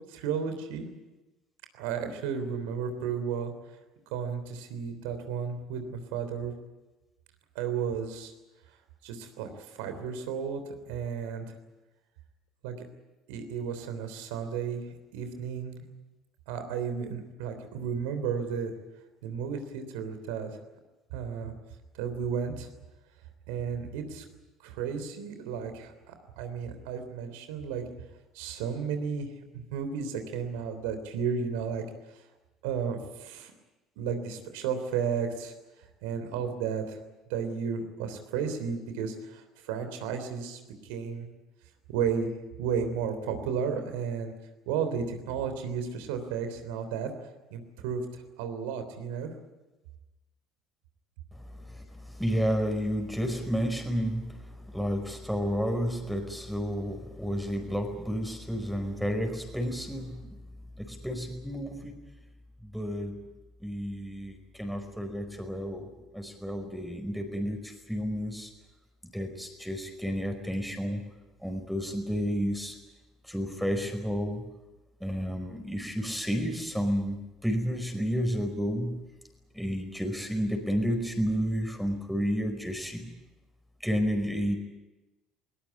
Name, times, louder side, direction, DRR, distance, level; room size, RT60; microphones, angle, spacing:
voice 1, 0.1-0.9 1.7-3.5 4.1-6.5 7.5-8.3 9.0-11.4 12.6-12.8 13.3-14.8 15.1-15.8 16.5-18.7 19.2-20.5 21.1-21.5 21.9-22.7 23.5-24.2 24.6-27.8 28.3-29.3 29.7-31.8 32.1-32.2 32.6-33.5 33.9-35.5 36.0-37.0 37.3-41.3 41.9-42.3 42.6-44.3 44.6-47.1 47.5-49.3, right 6 dB, 75° right, 8 dB, 3.4 m, -33 dB
voice 2, 51.3-60.4 60.8-62.0 62.6-63.2 63.6-68.5 69.1-71.0 71.4-72.8 73.3-74.4 75.0-79.0 79.5-83.1 83.8-84.5, equal, ahead, 5 dB, 4.9 m, -31 dB
21.0 x 20.0 x 9.6 m, 1.1 s
hypercardioid pair, 60°, 0 cm